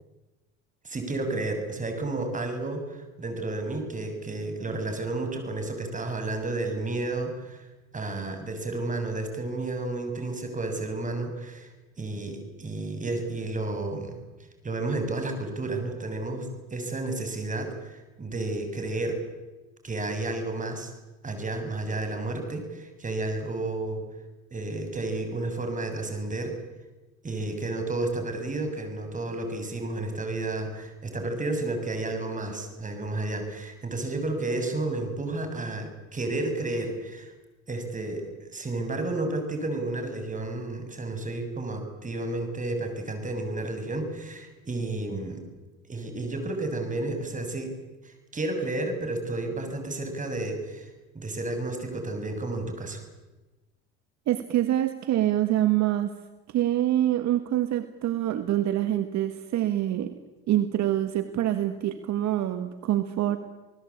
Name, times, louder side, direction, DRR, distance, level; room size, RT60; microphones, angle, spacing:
voice 1, 0.8-7.7 7.9-11.7 12.0-14.2 14.6-19.2 19.8-20.9 21.2-24.0 24.5-26.6 27.2-37.3 37.7-45.5 45.9-47.7 48.0-50.9 51.1-53.0, right 2 dB, 25° right, 6 dB, 7.5 m, -31 dB
voice 2, 54.3-56.1 56.5-60.2 60.5-63.4, right 12 dB, 55° right, 9 dB, 1.7 m, -25 dB
28.5 x 19.0 x 8.7 m, 1.1 s
supercardioid pair, 95°, 33 cm